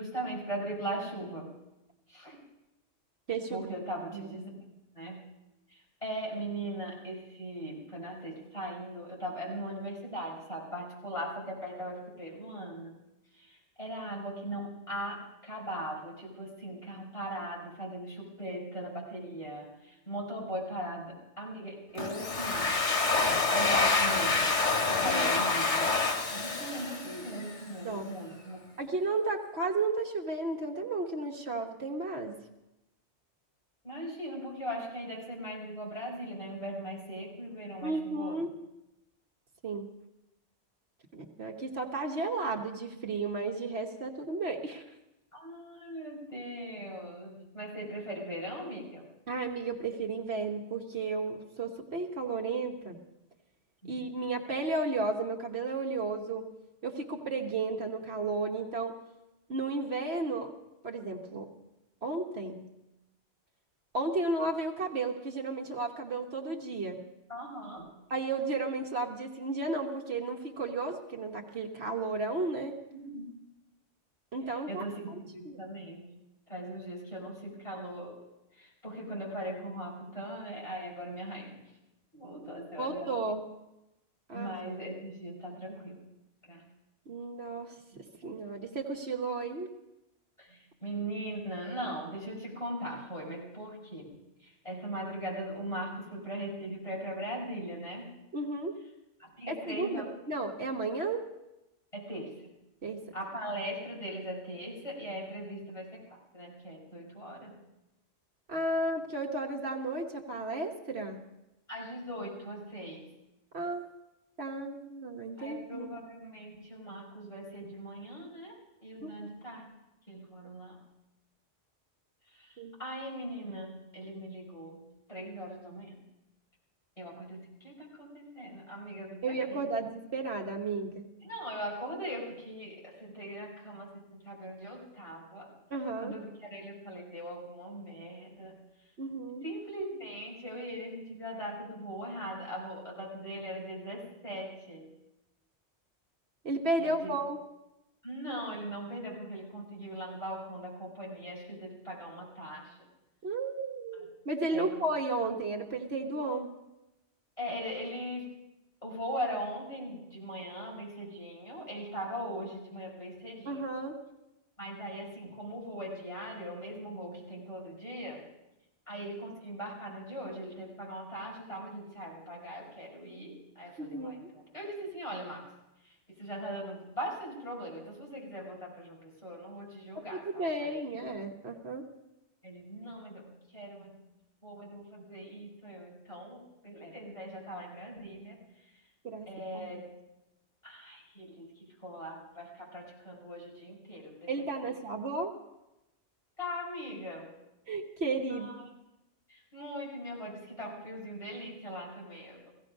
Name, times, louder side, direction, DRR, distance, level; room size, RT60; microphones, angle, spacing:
voice 1, 0.0-1.5 2.1-2.4 3.5-5.2 5.7-13.0 13.3-22.7 23.5-24.5 24.9-26.0 26.3-28.7 33.8-38.5 45.3-49.1 53.8-54.0 67.3-67.9 72.9-73.3 74.5-76.1 76.5-78.1 78.5-81.6 82.1-83.2 84.3-86.0 86.4-86.6 90.4-94.1 94.4-98.1 99.2-100.1 101.9-102.5 103.1-107.5 111.7-113.0 115.4-118.5 118.8-119.7 120.1-120.9 122.3-126.0 127.0-129.6 131.2-135.5 136.0-138.6 139.4-144.9 146.8-147.1 148.0-152.9 154.5-154.7 157.4-158.3 158.8-163.6 164.6-168.2 168.9-175.4 175.8-180.7 182.4-183.9 184.4-188.7 189.3-190.0 190.6-194.3 194.6-194.7 196.4-197.3 198.3-198.5 199.3-202.5, right 1 dB, 30° left, -4 dB, 5.3 m, -40 dB
voice 2, 3.3-3.7 4.1-4.3 25.0-25.4 27.8-28.1 28.8-32.4 37.8-38.5 39.6-39.9 41.1-44.8 49.3-53.0 53.9-56.5 56.8-59.0 59.5-60.5 60.8-61.5 62.0-62.6 63.9-67.0 68.1-72.8 74.3-74.9 75.4-75.6 82.8-83.5 84.3-84.5 87.1-89.7 98.3-98.8 99.5-101.2 102.8-103.0 108.5-111.2 113.5-113.9 114.4-115.9 119.0-119.1 122.6-122.8 129.2-131.0 135.7-136.1 139.0-139.5 146.4-147.4 153.2-156.5 163.4-164.0 173.8-174.3 180.1-181.9 189.0-189.8 194.3-195.3 197.7-198.5, right 3 dB, 65° right, 3 dB, 1.4 m, -33 dB
Domestic sounds home sounds, 22.0-27.6, left 3 dB, 90° left, 1.9 m, -27 dB
17.0 x 16.0 x 5.3 m, 0.94 s
omnidirectional pair, 1.2 m